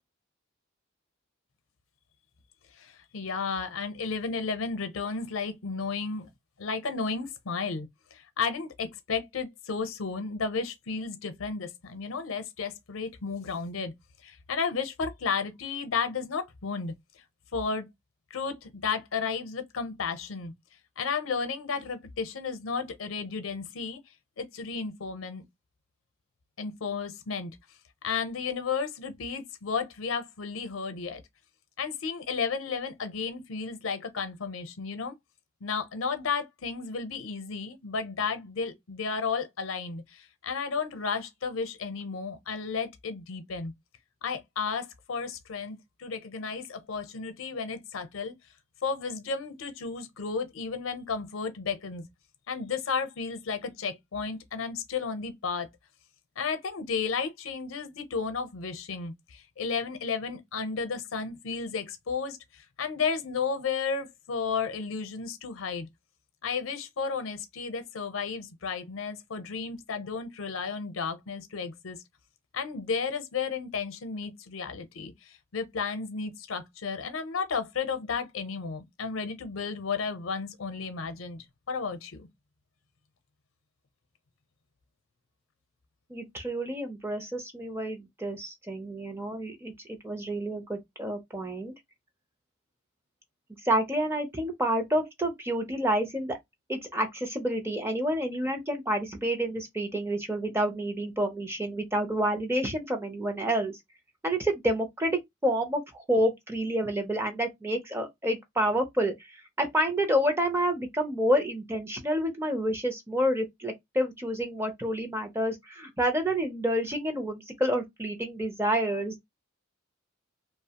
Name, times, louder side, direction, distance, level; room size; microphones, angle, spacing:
voice 1, 2.8-6.3 6.6-13.9 14.2-16.9 17.5-17.9 18.3-20.5 21.0-24.0 24.4-25.4 26.6-27.5 28.0-31.2 31.8-35.1 35.6-43.7 44.2-48.3 48.8-52.1 52.5-55.7 56.4-65.9 66.4-72.0 72.5-82.3, left 5 dB, 80° left, 0.6 m, -33 dB
voice 2, 86.1-91.7 93.6-96.4 96.7-103.8 104.2-109.1 109.6-119.2, equal, 10° right, 0.5 m, -29 dB
2.7 x 2.0 x 2.8 m
head